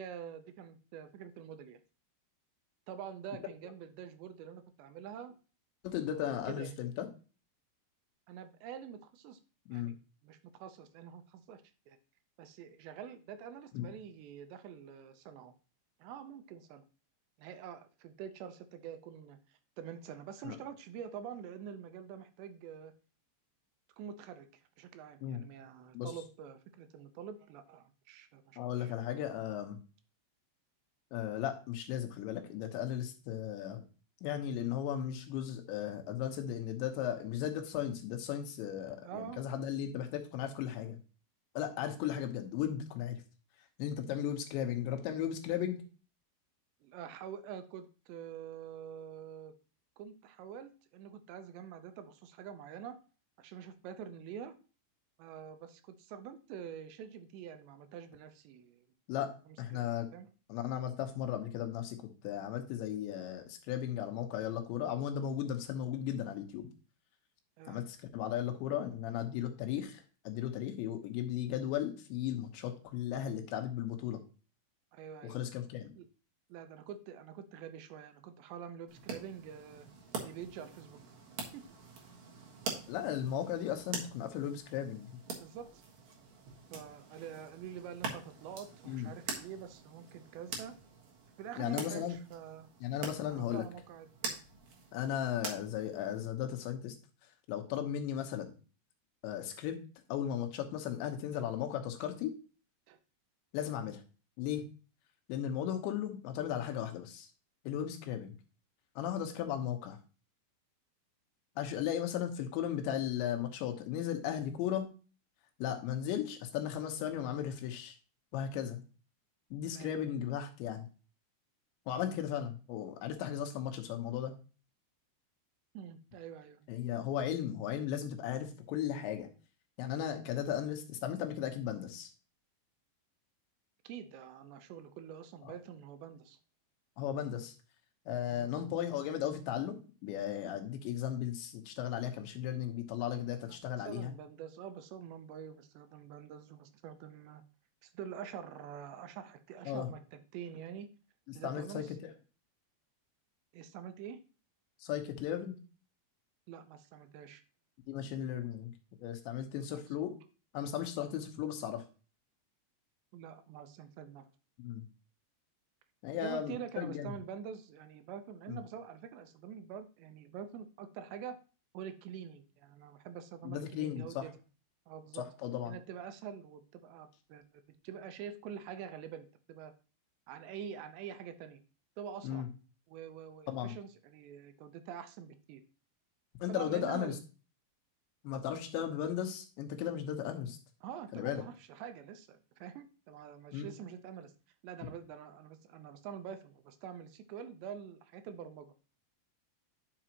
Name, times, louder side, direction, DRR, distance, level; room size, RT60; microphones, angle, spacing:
voice 1, 0.0-1.8 2.9-5.3 6.1-6.8 8.3-9.4 9.7-9.9 10.2-12.0 12.4-15.5 16.0-16.8 17.4-22.9 24.0-28.9 39.0-39.4 46.8-49.5 50.0-53.0 53.4-54.5 55.2-58.9 59.5-59.9 60.1-60.3 67.6-67.8 74.9-75.4 76.0-76.1 76.5-79.9 80.2-81.0 81.5-81.6 85.4-85.8 86.7-90.7 91.4-92.7 93.3-94.1 101.3-101.4 102.9-103.0 119.7-120.0 125.7-126.6 133.8-136.4 138.3-138.5 143.4-147.4 147.8-150.9 151.3-151.9 153.5-154.2 156.5-157.4 159.6-159.8 163.1-164.3 166.2-171.4 171.7-174.3 174.9-175.2 175.7-179.7 180.3-181.6 182.0-182.5 182.9-185.6 186.5-187.2 190.8-194.3 194.6-198.7, right 8 dB, 80° right, 9 dB, 2.9 m, -46 dB
voice 2, 5.8-7.1 9.7-9.9 13.7-13.9 20.4-20.6 25.2-25.4 25.9-26.1 28.6-29.8 31.1-33.8 34.2-41.0 41.6-43.2 43.8-45.8 59.1-60.1 60.5-62.0 62.2-66.7 67.7-74.2 75.2-75.9 82.9-85.2 88.9-89.1 91.6-92.2 92.8-93.6 94.9-96.9 97.5-98.5 99.2-99.8 100.1-102.3 103.5-104.0 104.4-104.6 105.3-107.3 107.6-108.3 109.0-110.0 111.6-114.9 115.6-118.0 118.3-118.8 119.5-120.9 121.9-124.3 126.7-129.3 129.8-132.1 135.4-135.6 137.0-137.5 138.1-139.8 140.0-144.1 149.7-149.9 151.3-152.1 154.8-155.6 157.9-158.7 159.0-160.1 160.5-161.8 164.6-164.8 166.0-167.1 168.5-168.6 173.4-174.3 175.1-175.7 182.2-182.5 183.5-183.7 186.4-187.2 188.2-190.6 191.1-191.4 193.5-193.7, left 10 dB, 80° left, 5 dB, 3.3 m, -36 dB
sound 1, 78.9-96.3, right 4 dB, 60° right, 2.0 m, -45 dB
10.0 x 6.0 x 2.9 m, 0.35 s
omnidirectional pair, 5.2 m